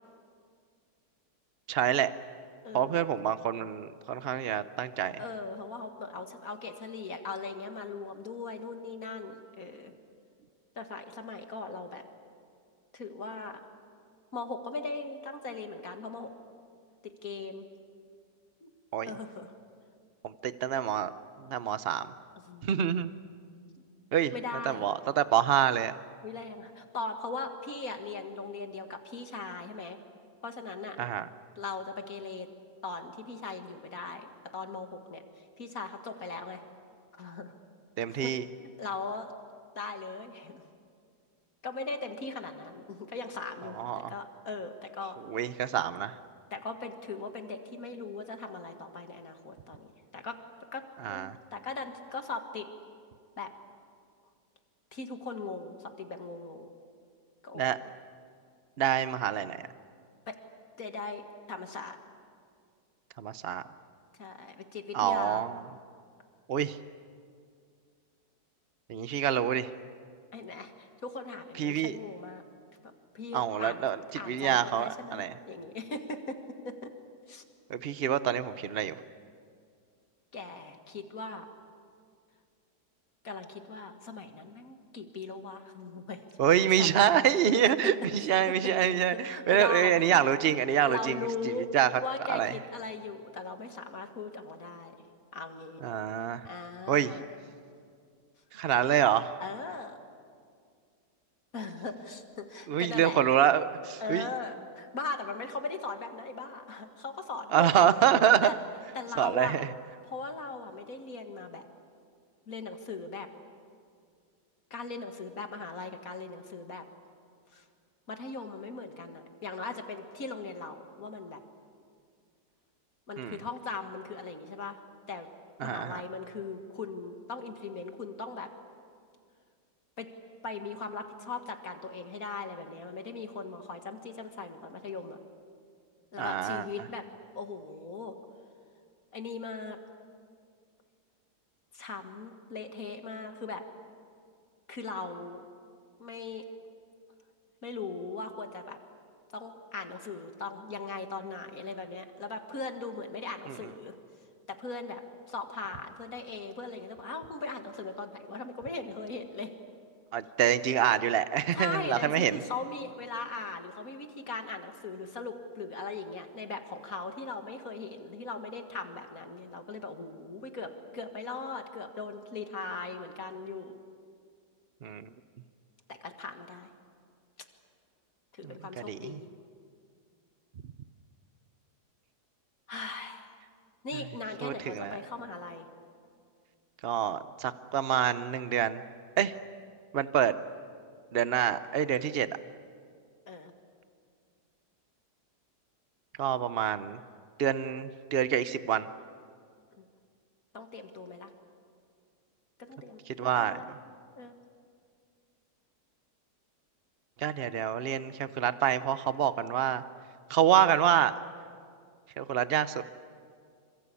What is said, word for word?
ใช้แหละ เอเพราะเพื่อนผมบางคนมันค่อนข้างที่จะตั้งใจ เออ เพราะว่าเขาเอาเอาเกรดเฉลี่ยเอาอะไรเงี้ยมารวมด้วยนู่นนี่นั่น เออ แต่สายสมัยก่อนเราแบบ ถือว่ามหกก็ไม่ได้ตั้งใจเรียนเหมือนกันเพราะมหกติดเกม โอ้ย เออ ผมติดตั้งแต่มตั้งแต่มสาม เฮ้ย ไม่ได้ ตั้งแต่มตั้งแต่ปห้าเลยอะ วิแรงอะตอนเพราะว่าพี่อะเรียนโรงเรียนเดียวกับพี่ชายใช่ไหม เพราะฉะนั้นอ่ะ อ่าฮะ เราจะไปเกเรตอนที่พี่ชายยังอยู่ไม่ได้ แต่ตอนมหกเนี่ย พี่ชายเขาจบไปแล้วไง เต็มที่ เราได้เลย ก็ไม่ได้เต็มที่ขนาดนั้น ก็ยังสามอยู่ อ๋อ แต่ก็ เออ แต่ก็ อุ้ยก็สามนะ แต่ก็เป็นถือว่าเป็นเด็กที่ไม่รู้ว่าจะทำอะไรต่อไปในอนาคตตอนนี้ แต่ก็ก็ อ่า แต่ก็ดันก็สอบติดแบบ ที่ทุกคนงง สอบติดแบบงงๆก็โอ ได้ เค ได้มหาลัยไหนอะ ไปได้ได้ธรรมศาสตร์ ธรรมศาสตร์ ใช่ เป็นจิตวิ อ๋ ท อ ยา อุ้ย อย่างนี้พี่ก็รู้ดิ เห็นไหมทุกคนถามอย่าง พี่ นี้ พี่ ฉันงงมากแบบพี่ เอ้าแล้ อ่า วน แล้วจิต อ่าน วิท ใจ ยา หนู เขา ได้ใช่ไหม อะไร อย่างนี้ เออ พี่คิดว่าตอนนี้ผมคิดอะไรอยู่ แกคิดว่ากำลังคิดว่าสมัยนั้นแม่งกี่ปีแล้ววะ เฮ้ย ไม่ใช่ ไม่ใช่ ไม่ใช่ ไม่ใช่ เอ้ย เรา เอ้ย อันนี้อยากรู้จริง อันนี้อยาก เรา รู้จริง รู้ จิตวิทยาเขา ว่าแก อะไร คิดอะไรอยู่ แต่เราไม่สามารถพูดออกมาได้ เอางี้ อา อา เฮ้ย ขนาดนั้นเลยเหรอ? เออ อุ๊ ก็ ย นั่น เริ่ แห ม ละ ขนลุกแล้ว เอ เฮ้ย อ บ้า แต่มันไม่ เขาไม่ได้สอนแบบนั้นไอ้บ้า เขาก็สอน อ๋อ แต่ แต่ ส เรา อนอะไร? อะ เพราะว่าเราอะไม่ได้เรียนมาแบบ เรียนหนังสือแบบ การเรียนหนังสือแบบมหาลัยกับการเรียนหนังสือแบบ มัธยมมันไม่เหมือนกันน่ะ อย่างน้อยอาจจะเป็นที่โรงเรียนเราว่ามันแบบ มัน อื คือ ม ท่องจำ มันคืออะไรอย่างงี้ ใช่เปล่า แต่ม อา หาลัยมันคือคุณต้อง implement คุณต้องแบบ ไป ไปมีความรับผิดชอบจัดการตัวเองให้ได้ อะไรแบบเนี้ย มันไม่ได้มีคนมาคอยจ้ำจี้จ้ำไชเหมือนตอนมัธยมอะ แล้ อาว แบบชีวิตแบบ โอ้โฮ ไอ้นี่มาก ช้ำ เละเทะมาก คือแบบ คือเราไม่ ไม่รู้ว่าควรจะแบบต้องอ่านหนังสือตอนยังไง ตอนไหน อะไรแบบเนี้ย แล้วแบบเพื่อนดูเหมือนไม่ได้อ่านหนังสื อืม อ แต่เพื่อนแบบสอบผ่าน เพื่อนได้ A เพื่อนอะไรอย่างเงี้ย เราบอก "อ้าว มึงไปอ่านหนังสือกันตอนไหนวะ? ทำไมกูไม่เห็นเคยเห็นเลย" อา แต่จริง ๆ อ่านอยู่แหละ ใช่ เรา แต่ แค่ไม่ ที เห็น เขามีเวลาอ่าน หรือเขามีวิธีการอ่านหนังสือ หรือสรุป หรืออะไรอย่างเงี้ย ในแบบของเขาที่เราไม่เคยเห็น ที่เราไม่ได้ทำแบบนั้นไง เราก็เลยแบบ โอ้โฮ เกือบ เกือบไม่รอด เกือบโดน retire เหมือนกันอยู่ อืม แต่ก็ผ่านมาได้ ถือ อื เป็น ม ความ ก็ โชค ดี ดี นี่อีกนาน พ แคู่ ด ไหน ถึ เรา ง จะ แล้ ไป ว เข้ามหาลัย? ก็สักประมาณ หนึ่ง เดือน เอ๊ะ มันเปิดเดือนหน้า เอ๊ย เดือนที่ เจ็ด อะ เออ ก็ประมาณเดือน เดือนกับอีก สิบ วัน อืม ต้องเตรียมตัวไหมล่ะ? ก็ต้อง ก็ เตรียม คิด ก็ ว่า ต้อง เออ ก็เดี๋ยว เดี๋ยวเรียนแคลคูลัสไป เพราะเขาบอกกันว่า เขาว่ากันว่า แคลคูลัสยากสุด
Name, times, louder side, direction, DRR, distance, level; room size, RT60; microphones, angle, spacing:
voice 1, 1.7-2.1 2.7-5.1 18.9-19.1 20.2-21.1 21.5-22.1 22.6-23.1 24.1-24.3 24.7-25.9 31.0-31.3 38.0-38.4 43.8-44.1 45.3-46.1 51.0-51.4 57.5-57.8 58.8-59.6 63.2-63.6 64.9-65.5 66.5-66.8 68.9-69.7 71.6-71.9 73.3-74.0 74.3-75.3 77.7-79.0 86.4-91.2 91.7-91.9 92.3-92.5 95.8-96.5 96.9-97.1 98.5-99.3 102.7-104.3 107.5-108.5 109.2-109.7 123.2-123.4 125.6-126.0 136.2-136.6 153.5-153.6 160.1-162.4 174.8-175.1 178.4-178.5 178.9-179.2 184.4-184.9 186.8-188.8 189.2-189.3 189.9-190.3 191.1-192.3 196.2-197.0 197.4-198.9 203.2-203.6 207.2-209.8 210.3-211.1 212.2-212.8, right 10 dB, 45° right, 13 dB, 0.8 m, -26 dB
voice 2, 2.6-3.0 5.2-9.9 10.8-12.0 12.9-13.6 14.3-16.3 17.0-17.7 18.6-18.7 19.0-19.5 22.4-22.8 24.3-24.9 26.2-30.0 30.4-31.0 31.6-32.5 32.8-36.6 37.2-37.5 38.1-38.3 38.6-39.3 39.8-40.7 41.6-45.2 46.5-49.9 50.1-50.4 50.7-52.7 53.4-53.5 54.9-56.7 57.4-57.6 60.3-60.4 60.8-62.0 64.2-65.4 70.3-72.4 72.8-73.8 74.2-76.9 77.3-77.4 80.3-81.5 83.2-86.2 86.6-86.9 88.5-88.6 89.2-90.2 90.8-91.7 92.0-95.0 95.3-95.8 96.4-97.2 99.4-100.0 101.5-103.2 104.0-107.9 108.4-108.6 108.9-109.6 110.0-111.7 112.5-113.3 114.7-116.8 117.5-117.6 118.1-121.4 123.1-124.8 125.1-125.3 125.6-128.5 130.0-130.1 130.4-135.2 136.1-137.1 137.3-138.2 139.1-139.8 141.7-143.6 144.7-145.4 146.0-146.4 147.6-148.8 149.3-153.9 154.5-155.0 155.3-159.5 161.5-173.8 175.9-176.7 178.3-179.3 182.7-183.4 183.8-185.7 193.3-193.5 199.8-199.9 200.5-201.3 202.6-203.0 203.4-203.7 204.2-204.4, left 4 dB, 55° left, 6 dB, 2.2 m, -39 dB
27.5 x 25.5 x 8.4 m, 2.2 s
omnidirectional pair, 1.8 m